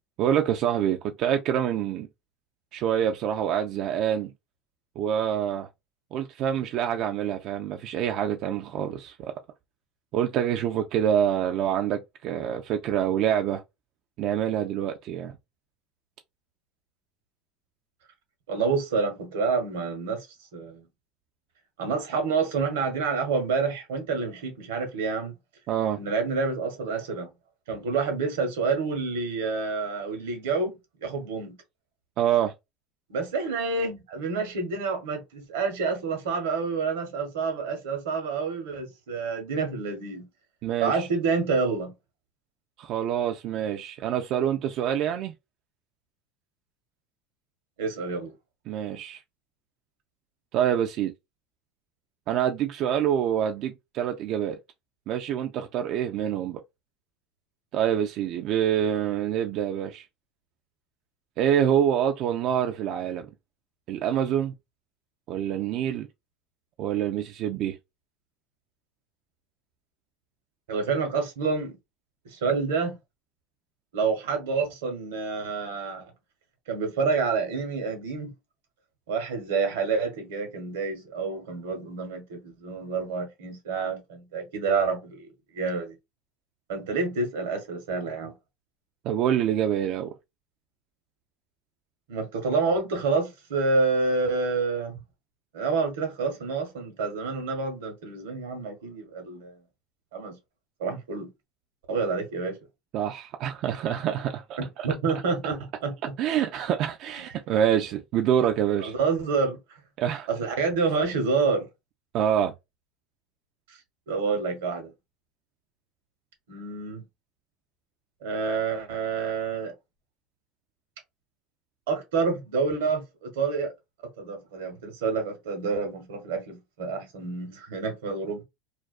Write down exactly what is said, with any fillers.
بقول لك يا صاحبي، كنت قاعد كده من شوية بصراحة وقاعد زهقان، وقلت فاهم مش لاقي حاجة أعملها. فاهم مفيش أي حاجة تعمل خالص، فقلت أجي أشوفك كده لو عندك آه، فكرة أو لعبة نعملها دلوقتي يعني. والله بص، انا كنت بلعب مع الناس مع ناس اصحابنا اصلا، واحنا قاعدين على القهوه امبارح، وانت اللي مشيت مش عارف ليه يا عم. اه. كنا لعبنا لعبه اصل اسئله. كان كل واحد بيسال سؤال، واللي آه، واللي يجاوب ياخد بونت. اه. بس احنا ايه بنمشي الدنيا، ما تسالش اسئله صعبه قوي ولا انا اسال صعبه اسئله صعبه قوي، بس آه، الدنيا في اللذيذ. لو عايز ماشي. تبدا انت يلا. خلاص ماشي، أنا سؤال وأنت سؤال يعني. اسال يلا. ماشي. طيب يا سيدي، أنا هديك سؤال وهديك ثلاث إجابات. ماشي، وأنت اختار إيه منهم بقى. طيب يا سيدي، ب... نبدأ يا باشا. ايه هو اطول نهر في العالم؟ الامازون ولا النيل ولا الميسيسيبي؟ خلي في علمك اصلا السؤال ده، لو حد اصلا آه، كان بيتفرج على انمي قديم، واحد زي حالاتي كده كان دايس أو كان بيقعد قدام التلفزيون الأربعة وعشرين ساعة، فأنت أكيد هيعرف الإجابة دي. فأنت ليه بتسأل أسئلة سهلة يا عم؟ طب قول لي الاجابه ايه الاول. ما أنت طالما قلت خلاص آه، أنا قلت لك خلاص إن هو أصلا بتاع زمان، وإن أنا بقعد قدام التلفزيون يا عم، أكيد يبقى الأمازون. صباح الفل، أبيض عليك يا باشا. صح. ماشي، دورك يا باشا. بتهزر، أصل الحاجات دي ما فيهاش هزار. اه. طب أقول لك واحدة. مم. آه، اكتر دولة في ايطاليا اكتر دولة في ايطاليا كنت لسه اقول لك اكتر دولة مشهورة في الاكل في احسن هناك في اوروبا.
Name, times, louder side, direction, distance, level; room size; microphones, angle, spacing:
voice 1, 0.2-2.1 2.7-4.3 5.0-5.7 6.1-9.3 10.1-13.6 14.2-15.3 25.7-26.0 32.2-32.5 40.6-41.1 42.8-45.3 48.7-49.2 50.5-51.1 52.3-54.6 55.1-56.6 57.7-60.1 61.4-63.3 63.9-64.5 65.3-66.1 66.8-67.8 89.0-90.1 102.9-104.9 106.2-108.9 110.0-110.3 112.1-112.5, right 9 dB, 55° right, 0.3 m, -26 dB
voice 2, 18.5-20.3 20.5-20.8 21.8-25.3 26.0-27.3 27.7-31.6 33.1-40.3 40.8-41.9 47.8-48.3 70.7-71.8 72.2-73.0 73.9-76.1 76.7-78.3 79.1-85.3 85.5-85.9 86.7-88.3 92.1-95.0 95.5-99.6 100.1-100.4 100.8-101.3 101.9-102.6 104.6-105.9 108.8-109.6 110.3-111.7 113.7-113.8 114.1-114.9 116.5-117.0 118.2-119.7 121.9-123.7 124.2-128.4, right 4 dB, 85° right, 0.9 m, -28 dB
2.3 x 2.2 x 2.4 m
supercardioid pair, 100°, 0 cm